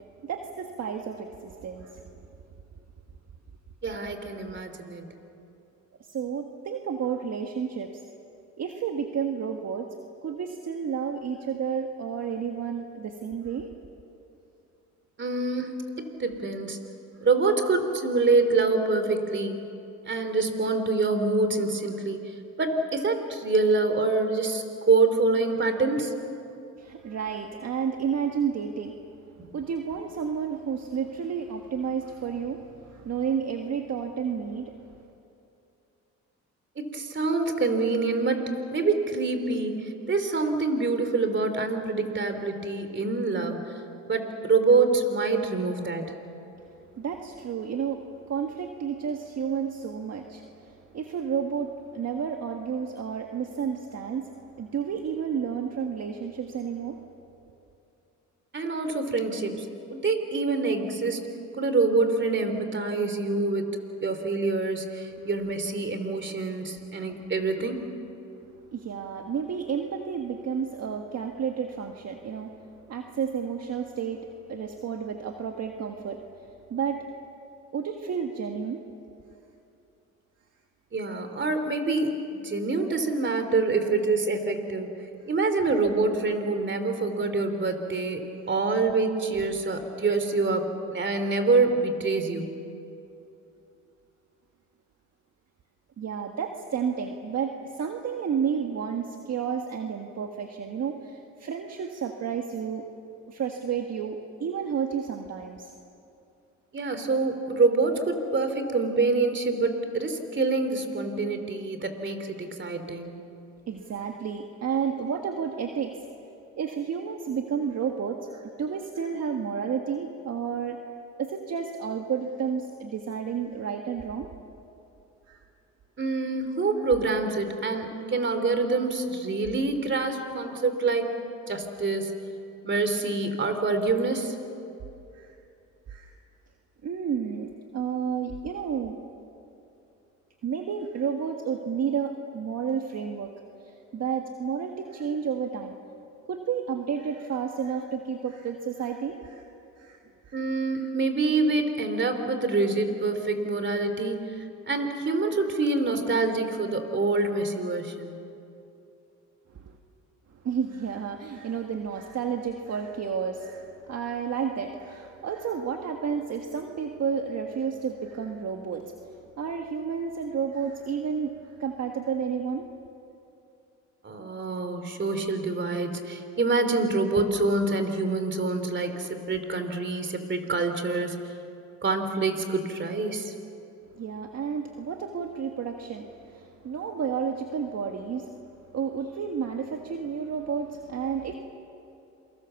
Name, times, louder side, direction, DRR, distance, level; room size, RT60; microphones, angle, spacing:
voice 1, 0.2-2.0 6.0-8.0 8.6-9.9 10.2-13.7 26.8-29.0 29.5-34.8 47.0-57.0 68.7-72.5 72.9-76.2 76.7-77.1 77.7-78.8 96.0-102.8 103.3-105.7 113.7-115.9 116.6-120.8 121.2-124.3 125.3-125.4 135.1-135.4 135.9-136.1 136.8-139.0 140.4-143.3 143.9-145.8 146.3-149.5 149.8-150.0 150.3-150.4 159.5-159.7 160.4-168.9 169.4-172.7 184.0-188.3 188.7-191.3, right 7 dB, 55° right, 4 dB, 1.6 m, -31 dB
voice 2, 3.8-5.1 15.2-16.8 17.2-19.6 20.1-22.3 22.6-26.1 29.4-29.5 36.8-43.7 44.0-46.2 58.5-67.8 80.9-84.9 85.3-92.6 106.7-113.1 126.0-132.1 132.6-134.4 150.3-154.2 154.7-158.2 174.0-181.2 181.8-183.3, right 3 dB, 40° right, 8 dB, 3.4 m, -26 dB
28.0 x 23.5 x 7.1 m, 2.7 s
cardioid pair, 90°, 30 cm